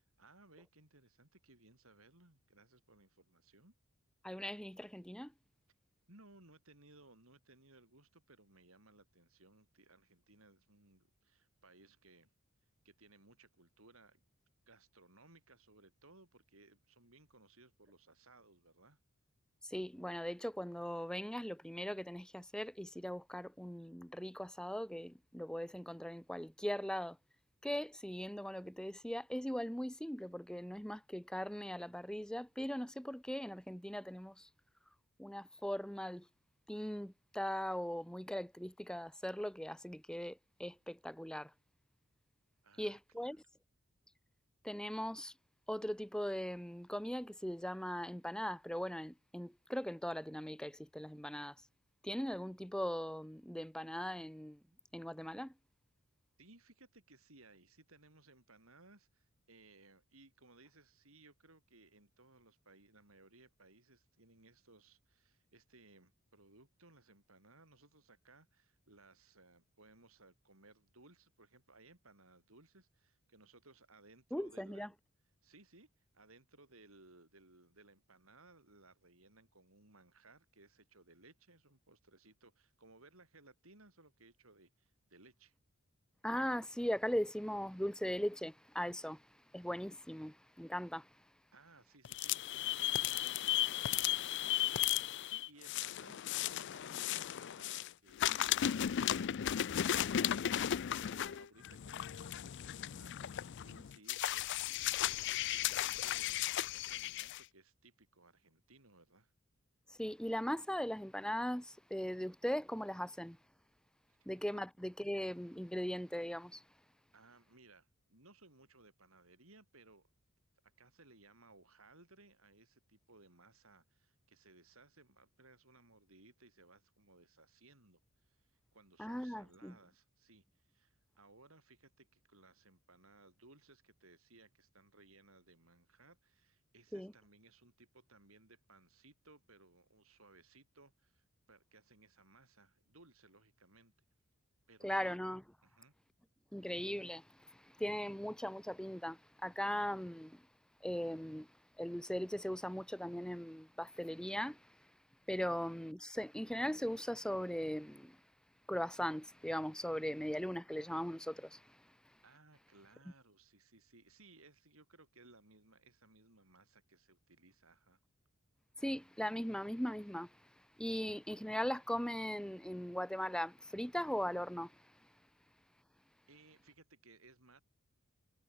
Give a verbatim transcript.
Ah, ve, qué interesante, qué bien saberlo. Gracias por la información. ¿Alguna vez viniste a Argentina? No, no he tenido, no he tenido el gusto, pero me llama la atención. Ti- Argentina es un país que, que tiene mucha cultura gastronómica, sobre todo, porque son bien conocidos por los asados, ¿verdad? Sí, bueno, de hecho cuando vengas lo primero que tenés que hacer es ir a buscar un rico asado que lo podés encontrar en cualquier lado. Que, siguiendo con lo que te decía, es igual muy simple porque no es más que carne a la parrilla, pero no sé por qué en Argentina tenemos una forma distinta o muy característica de hacerlo que hace que quede espectacular. Y Ah, claro. después tenemos otro tipo de mm, comida que se llama empanadas, pero bueno, en, en- creo que en toda Latinoamérica existen las empanadas. ¿Tienen algún tipo de empanada en, en Guatemala? Sí, fíjate que sí hay, sí tenemos empanadas eh, y como dices, sí, yo creo que en todos los países, la mayoría de países tienen estos, este producto, las empanadas. Nosotros acá las eh, podemos ah, comer dulces, por ejemplo, hay empanadas dulces que nosotros adentro Dulces, del, mira. sí, sí, adentro del, del, de la empanada la rellenan con un manjar que es hecho de leche, es un postrecito, como ver la gelatina, solo que hecho de, de leche. Ah, sí, acá le decimos dulce de leche a eso. Es buenísimo, me encanta. Ah, sí, sí, sí. Sí, y es algo que, que es muy popular acá. Ahorita que mencionas empanadas, sí, es, es ese, ese alimento que es típico argentino, ¿verdad? Sí, ¿y la masa de las empanadas eh, de ustedes cómo las hacen? ¿De qué, ma- de qué mm, ingrediente, digamos? Ah, mira, no soy mucho de panadería, pero acá se le llama hojaldre a ese tipo de masa que se deshace, apenas una mordidita y se va como deshaciendo cuando son Ah, sí. saladas, sí. Ahora fíjate que con las empanadas dulces que te decía que están rellenas de manjar, ese es, Sí. también es un tipo también de pancito, pero un suavecito per- que hacen esa masa, dulce lógicamente. Pero Claro, sí, ¿no? ujú, Increíble. Tiene mucha, mucha pinta. Acá mm, em, el dulce de leche se usa mucho también en pastelería, pero mm, se- en general se usa sobre mm, croissants, digamos, sobre medialunas que le llamamos nosotros. ah, claro, sí, sí, sí. Sí, es, yo creo que es la misma, esa misma masa que se utiliza, ajá. Sí, la misma, misma, misma. Y en general las comen en Guatemala, fritas o al horno. Eh, fíjate que es más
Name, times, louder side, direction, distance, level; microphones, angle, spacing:
voice 1, 0.2-3.7 6.1-12.3 12.8-14.2 14.7-19.0 42.6-43.4 56.4-74.9 75.4-85.5 91.5-93.3 93.6-94.8 95.2-109.3 114.1-114.2 114.5-114.6 117.1-120.1 120.8-143.9 144.7-145.2 145.6-145.9 162.2-168.0 176.3-177.6, right 2 dB, 75° right, 7.5 m, -63 dB
voice 2, 4.2-5.3 19.6-27.2 27.6-34.5 35.2-36.3 36.7-41.5 42.8-43.4 44.6-45.3 45.7-51.6 52.0-54.6 54.9-55.5 74.3-74.9 86.2-91.2 109.9-113.4 114.2-116.6 129.0-129.8 136.9-137.1 144.8-145.4 146.5-150.5 150.8-154.9 155.3-158.2 158.7-162.2 168.8-175.1, equal, 5° left, 1.6 m, -39 dB
sound 1, 92.0-97.9 98.2-107.4, left 11 dB, 55° left, 0.4 m, -35 dB
head